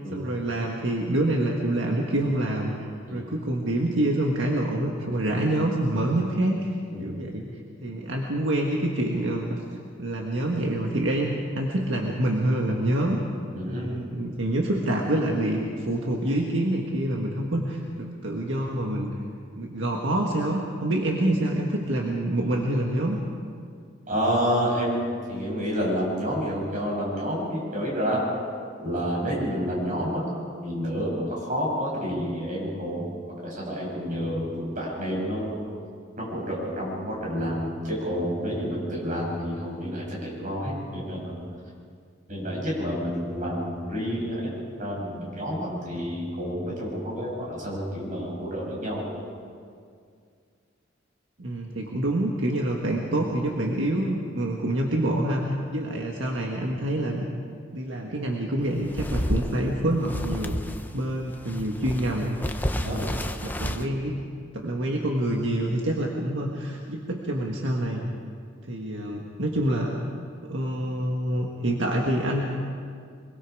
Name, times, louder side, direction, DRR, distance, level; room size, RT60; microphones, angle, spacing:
voice 1, 0.1-7.4 7.8-9.6 10.0-13.2 13.6-19.1 19.6-23.2 51.4-57.2 57.7-60.6 60.9-62.4 62.7-63.1 63.4-64.2 64.5-68.1 68.7-70.0 70.4-72.5, right 1 dB, 75° right, 0 dB, 1.7 m, -26 dB
voice 2, 13.5-13.9 24.1-28.2 28.8-30.2 30.6-35.6 36.2-41.4 42.3-44.5 44.8-49.2 62.8-63.0, equal, 45° right, -4 dB, 7.7 m, -29 dB
sound 1, 58.6-61.0 61.3-63.9, equal, 10° left, 0.8 m, -30 dB
24.0 x 22.5 x 4.9 m, 2.2 s
head